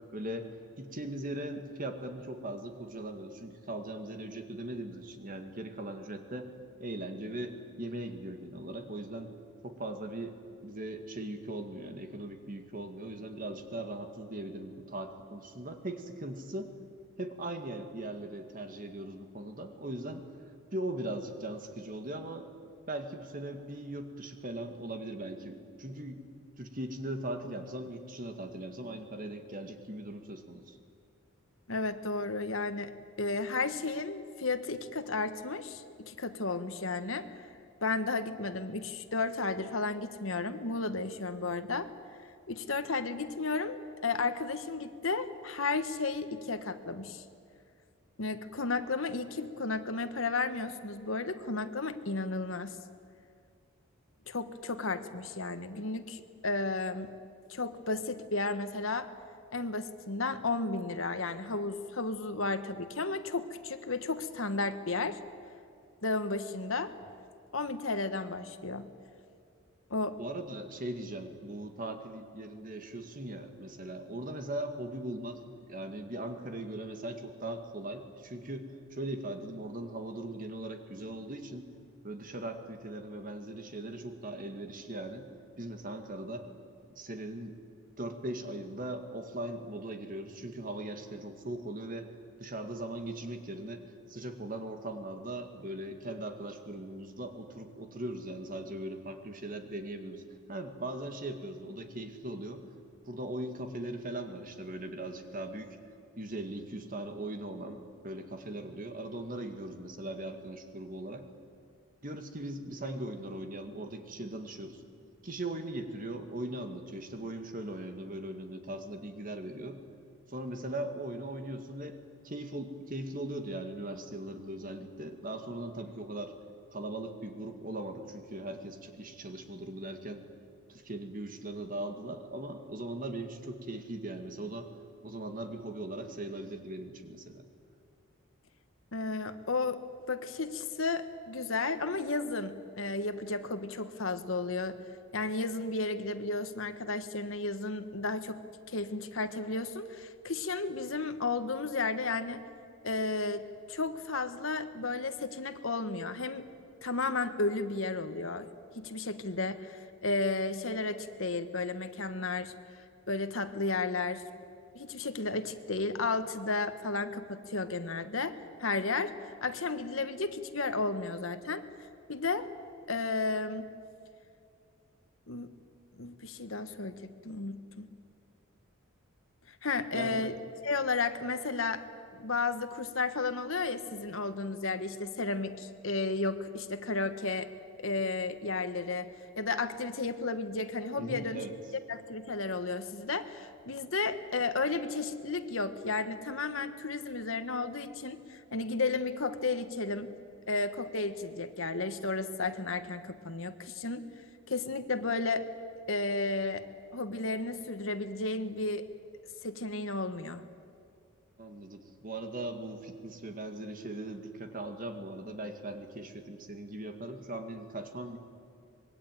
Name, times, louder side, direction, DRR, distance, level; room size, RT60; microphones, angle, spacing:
voice 1, 0.1-6.5 6.8-9.3 9.6-16.7 17.2-20.3 20.7-22.5 22.9-26.2 26.6-30.8 70.2-81.7 82.0-85.3 85.6-86.5 87.0-87.6 88.0-100.2 100.5-102.6 103.1-105.8 106.2-111.3 112.0-114.8 115.2-119.8 120.3-122.0 122.2-126.3 126.7-130.3 130.7-134.7 135.0-137.5 179.9-180.2 191.0-191.5 211.4-218.2, right 1 dB, 40° right, 7 dB, 2.1 m, -39 dB
voice 2, 31.7-32.9 33.2-37.3 37.8-41.9 42.5-47.2 48.2-52.7 54.3-57.1 57.5-59.1 59.5-65.2 66.0-66.9 67.5-68.9 69.9-70.2 138.9-139.8 140.1-144.8 145.1-148.4 148.7-152.4 152.8-153.4 153.7-156.5 156.8-158.5 158.7-162.5 163.1-164.2 164.7-169.1 169.4-171.6 172.1-172.5 172.9-173.6 175.3-175.5 176.0-177.9 179.5-180.3 180.6-181.8 182.1-187.5 187.8-189.1 189.4-191.4 191.9-200.1 200.5-204.1 204.5-205.5 205.9-206.7 206.9-208.8 209.4-210.4, left 3 dB, 70° left, 10 dB, 1.4 m, -33 dB
25.0 x 21.0 x 9.2 m, 2.3 s
head